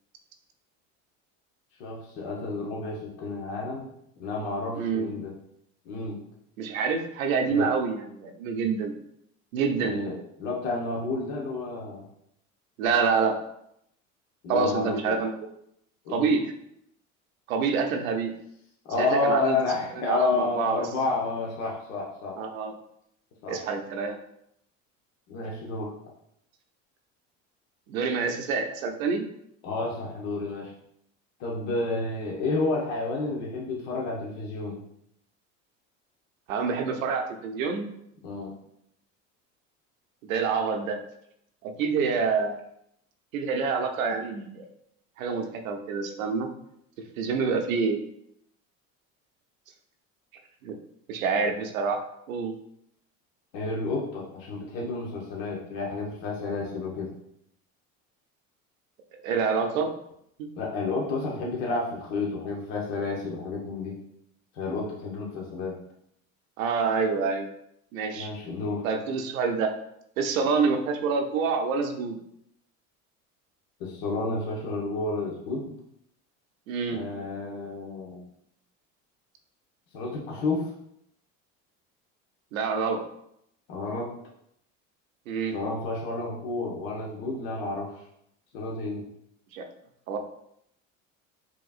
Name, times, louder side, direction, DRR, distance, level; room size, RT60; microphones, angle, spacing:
voice 1, 1.8-3.9 4.2-5.3 5.8-6.2 7.5-7.7 9.8-12.1 14.4-15.2 16.0-16.3 18.8-22.4 23.4-23.6 25.3-26.0 29.6-30.7 31.4-34.8 38.2-38.5 53.5-57.1 60.5-64.0 64.5-65.8 68.1-68.9 73.8-75.8 76.9-78.2 79.9-80.7 83.7-84.1 85.5-88.0 88.5-89.0, left 3 dB, 70° left, -2 dB, 1.0 m, -30 dB
voice 2, 4.7-5.1 6.6-9.0 9.5-10.1 12.8-13.4 14.5-15.5 16.1-16.5 17.5-18.3 19.0-19.6 20.0-20.9 22.4-22.7 23.5-24.2 27.9-29.3 36.5-37.9 40.2-41.0 41.6-42.6 43.3-44.7 45.2-46.5 47.2-48.0 50.6-50.8 51.1-52.0 52.3-52.5 59.2-59.9 60.4-60.5 66.6-67.5 67.9-68.3 68.8-69.7 70.2-72.2 76.7-77.0 82.5-83.0 85.3-85.5 89.5-89.7 90.1-90.2, right 5 dB, 90° right, 5 dB, 0.6 m, -27 dB
4.8 x 2.9 x 2.4 m, 0.75 s
hypercardioid pair, 85°, 39 cm